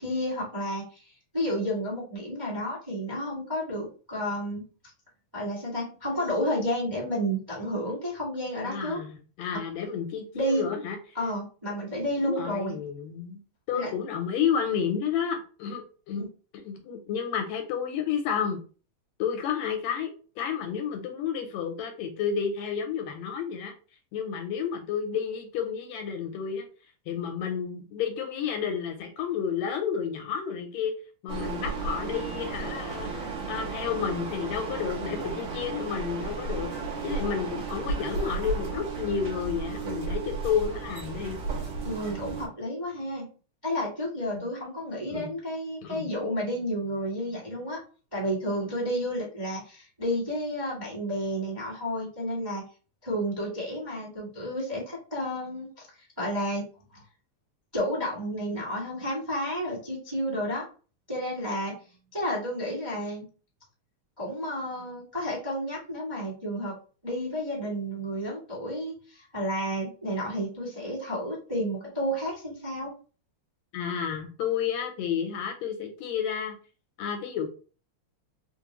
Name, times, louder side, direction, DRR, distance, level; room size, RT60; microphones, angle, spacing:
voice 1, 0.0-4.6 5.3-9.0 10.3-10.6 11.1-12.7 13.7-13.9 16.2-16.3 41.8-43.2 43.6-47.8 48.1-52.6 53.0-55.7 56.0-56.6 56.9-57.0 57.7-60.6 61.1-61.7 62.1-63.2 64.2-66.7 67.0-72.9, equal, 20° right, -6 dB, 0.6 m, -31 dB
voice 2, 8.6-11.0 12.2-13.4 13.7-16.3 16.5-18.6 19.2-23.7 24.1-26.7 27.1-30.9 31.2-36.7 37.0-41.4 44.3-44.5 45.1-45.3 45.8-46.1 73.7-76.6 77.0-77.5, left 7 dB, 80° left, 4 dB, 1.7 m, -31 dB
sound 1, 31.3-42.5, right 4 dB, 60° right, 1.4 m, -34 dB
4.5 x 2.2 x 2.9 m, 0.38 s
omnidirectional pair, 3.3 m